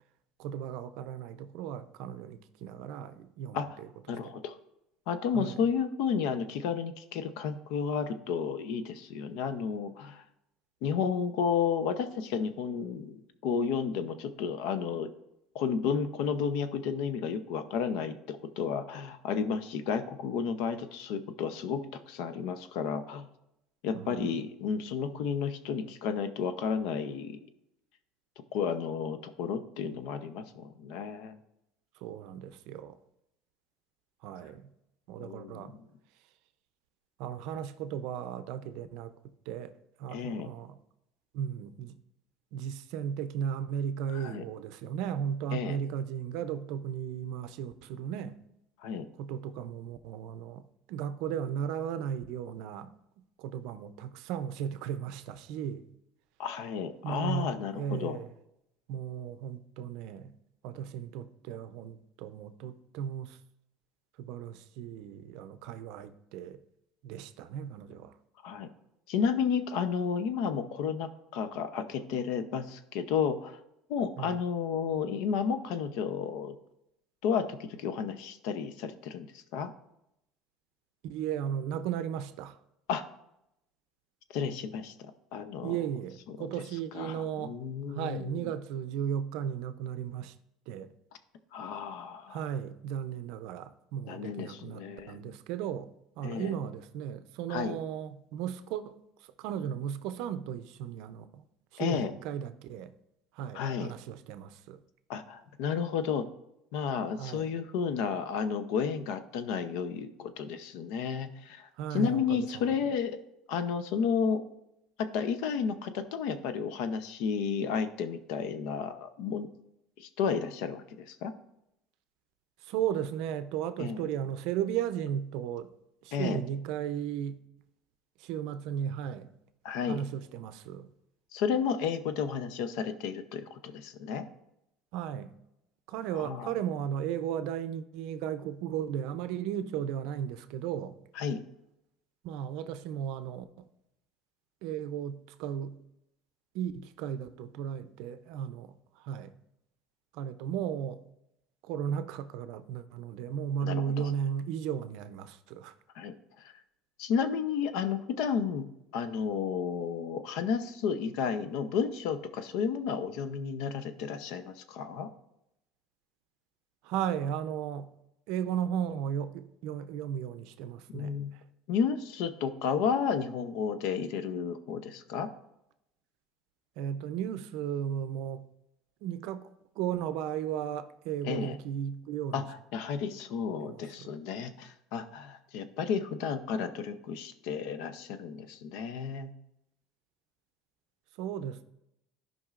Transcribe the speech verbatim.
言葉がわからないところは彼女に聞きながら読むっていうあ、ことで。なるほど。あ、でもそうはい。いう風にあの気軽に聞ける環境があるといいですよね。あの、日本語、私たちが日本語を読んでもちょっとあの、この文、この文脈での意味がよくわからないってことはありますし、外国語の場合だとそういうことはすごくたくさんありますから、やっぱうん。り、うん、その国の人に聞かないとわからないとこ、あの、ところっていうのもありますもんね。そうなんですよ。はい。もううだから、ん、あの話し言葉だけでなくて、あええ、の、うん、じ実践的なアメリカ英はい、語ですよね。本当アメリええ、カ人が独特に言い回しをするね、はい、こととかも、もうあの学校では習わないような言葉もたくさん教えてくれましたし、はい、ああ、なねえ、るほど。ええもう本当ね、私にとっては本当もうとってもす素晴らしいあの会話相手でしたね、彼女は。はい。ちなみに、あの、今はもうコロナ禍が明けてれますけど、もう、あええの、今も彼女とは時々お話ししたりされてるんですか？いいえ、あの、亡くなりました。あ、失礼しました。あの、いえいえ、そう今です年か。うの、はい、ーん。にがつじゅうよっかに亡くなりまして、ああ、はい、残念ながらもうで残念ですきなくなったんね。ですけど、あの、今ええ、はですね、そはい。の息子、彼女の息子さんと一緒にあの、週に1ええ、回だけ、はい、はい。話をしてます。あ、なるほど。まあ、そういうはい。ふうな、あの、ご縁があったのは良いことですね。ちはい、おかげなみに、そさまで。れ、あの、その方以外の方ともやっぱりお話し相手みたいなもん、人はいらっしゃるわけですか？そうですね。えっと、あと一人、ええ、あの、セルビア人と週にええ、にかい、週末に、はい、はい。話をしてます。それも英語でお話をされているということですね。はい。彼は、彼ああ、もあの英語は第二外国語であまり流暢ではないんですけど、はい。まあ私もあの英語を使ういい機会だと捉えて、あの、はい。彼ともうコロナ禍からなので、もう丸なるほど。よねん以上になります。はい。ちなみに、あの、普段、あの、話す以外の文章とかそういうものはお読みになられてらっしゃいますか？はい。あの、英語の本をよよ読むようにしてますね。うん、ニュースとかは日本語で入れる方ですか？えっと、ニュースもにカ国語の場合は英語でええ。聞くようにしあ、やはりそうでてます。すね。あ、じゃあやっぱり普段から努力してらっしゃるんですね。そうです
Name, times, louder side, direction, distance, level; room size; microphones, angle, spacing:
voice 1, 0.4-4.3 5.3-5.6 23.9-24.4 32.0-33.0 34.2-34.7 35.1-35.8 37.2-39.1 39.5-39.7 40.0-40.8 41.3-42.0 42.5-48.4 49.2-52.9 53.4-55.9 57.0-58.3 58.9-60.3 60.6-63.4 64.2-66.6 67.0-68.1 74.2-74.4 81.0-82.6 85.6-87.6 87.9-90.3 90.7-90.9 92.3-95.9 96.2-101.4 101.7-102.9 103.3-104.8 107.2-107.5 111.8-112.7 122.6-125.7 126.0-127.4 128.2-129.3 129.8-130.9 134.9-135.3 135.9-141.0 142.2-143.7 144.6-145.7 146.5-149.3 150.1-151.0 151.6-155.7 166.8-167.9 168.3-171.4 176.8-178.4 179.0-179.5 179.8-182.5 183.6-184.1 191.2-191.6, right 9 dB, 70° right, 0.5 m, -35 dB
voice 2, 4.1-4.5 5.1-10.2 10.8-15.1 15.5-23.3 23.8-27.4 28.5-31.4 35.2-35.7 40.1-40.5 44.1-44.4 45.5-45.8 48.8-49.1 56.4-58.2 68.4-68.7 69.1-73.6 73.9-76.5 77.2-79.3 79.5-79.7 82.9-83.1 84.3-84.9 85.3-85.7 86.4-86.5 86.9-88.5 91.5-92.4 94.1-95.3 96.2-96.5 97.5-97.7 101.8-102.1 103.5-103.9 105.1-106.3 106.7-113.2 113.5-114.4 115.0-119.5 120.0-121.3 123.8-124.0 126.1-126.4 129.6-130.0 131.3-134.2 136.2-136.5 141.2-141.4 153.6-154.1 155.9-156.1 156.4-156.5 157.0-158.7 158.9-165.1 170.9-171.3 171.7-175.3 181.2-181.6 182.3-189.3, left 6 dB, 70° left, 0.6 m, -32 dB
15.0 x 5.3 x 2.5 m
cardioid pair, 165°, 0 cm